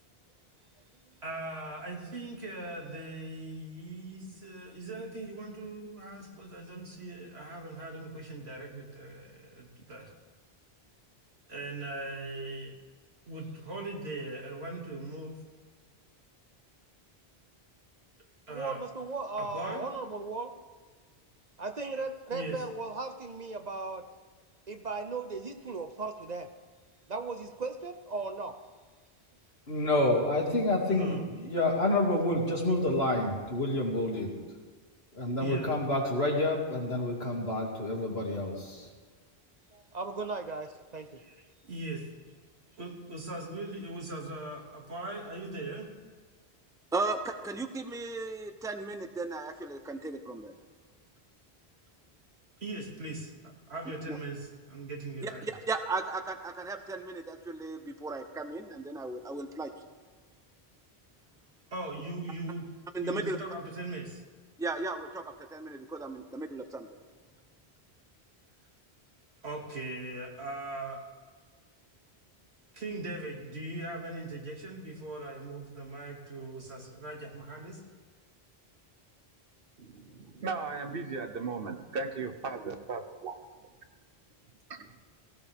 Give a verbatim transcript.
Uh, I think uh, there is. Uh, is there anything you want to ask? But I don't see. I haven't had any question directed uh, to that. And I would hold it there. I want to move. Uh, yeah, Mister Wall, uh, Honorable Wall, I think that Pepe yes. was asking me about if I know the history of South Sudan. That was his question, or no? No, I think I think yeah, Honorable will just move the line to William Golding, and then yeah. we'll come back to Rajab, and then we'll come back to everybody else. Have a good night, guys. Thank you. Yes. Ustaz Apai, are you there? Uh, can you give me ten minutes, then I actually can take it from there. Yes, please. Have your ten minutes. I'm getting you. Yeah, right. yeah, yeah. I, I can, I can have ten minutes actually before I come in, and then I will, I will fly. Oh, you, you. I'm in the middle. Talk after ten minutes. Yeah, yeah. We'll talk after ten minutes because I'm in the middle of something. Okay. Uh, King David, do you have any interjection before I move the mic to Rajab Mohandes? No, I am busy at the moment. Thank you, Father.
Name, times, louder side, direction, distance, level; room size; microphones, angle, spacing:
voice 1, 1.2-10.1 11.5-12.7 13.3-15.4 18.5-18.8 19.4-19.9 22.3-22.6 30.9-31.2 35.4-35.8 41.6-42.1 42.8-45.9 52.6-53.3 53.7-54.4 54.7-55.5 61.7-62.7 63.0-64.2 69.4-71.0 72.7-77.8, right 2 dB, 85° right, 2.5 m, -40 dB
voice 2, 18.5-20.5 21.6-24.0 24.7-26.5 27.1-28.6 39.7-41.3, right 3 dB, 45° right, 0.8 m, -37 dB
voice 3, 29.7-34.3 35.1-38.9, left 1 dB, 70° left, 2.7 m, -28 dB
voice 4, 46.9-50.5 54.1-54.2 55.2-59.7 62.9-63.4 64.6-66.9, right 3 dB, 5° right, 0.7 m, -36 dB
voice 5, 79.8-83.4 84.7-84.9, right 4 dB, 60° right, 1.1 m, -37 dB
18.0 x 15.5 x 3.5 m
omnidirectional pair, 1.1 m